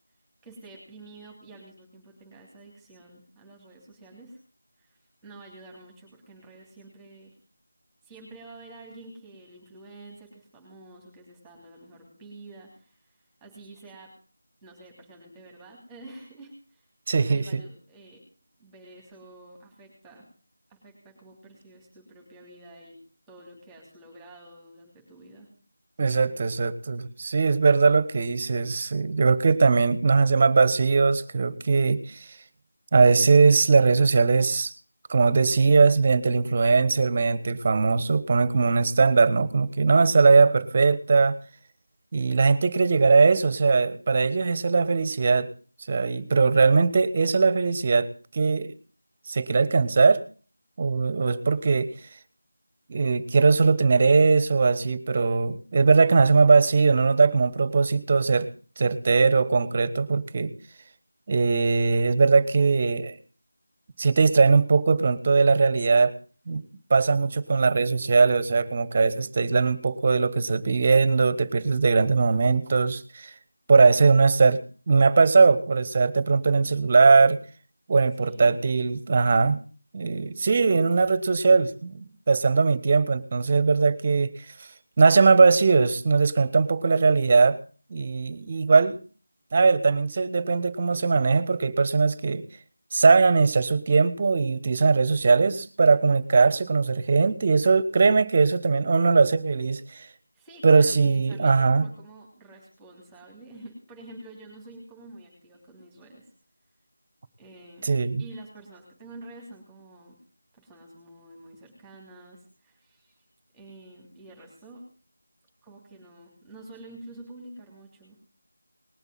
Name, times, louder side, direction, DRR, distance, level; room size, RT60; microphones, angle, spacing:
voice 1, 0.4-4.4 4.8-7.4 8.0-14.1 14.6-16.9 17.3-18.2 18.6-20.3 20.7-25.5 26.0-26.5 78.2-78.5 100.3-106.3 107.4-107.9 108.2-110.2 110.5-113.2 113.5-114.8 115.6-118.2, right 2 dB, 5° right, 0 dB, 3.2 m, -48 dB
voice 2, 17.1-17.4 26.0-32.2 32.9-34.7 35.1-41.4 42.1-45.5 45.9-48.7 49.3-50.2 50.8-51.9 52.9-58.5 58.8-60.5 61.3-63.1 64.0-66.1 66.5-66.6 66.9-73.3 73.7-74.6 74.9-77.4 77.9-79.6 79.9-84.3 85.0-87.6 87.9-89.0 89.5-92.4 92.9-100.1 100.6-101.8 107.8-108.2, right 4 dB, 30° right, 18 dB, 1.2 m, -20 dB
19.5 x 8.0 x 7.7 m, 0.39 s
figure-of-eight pair, 170°, 0 cm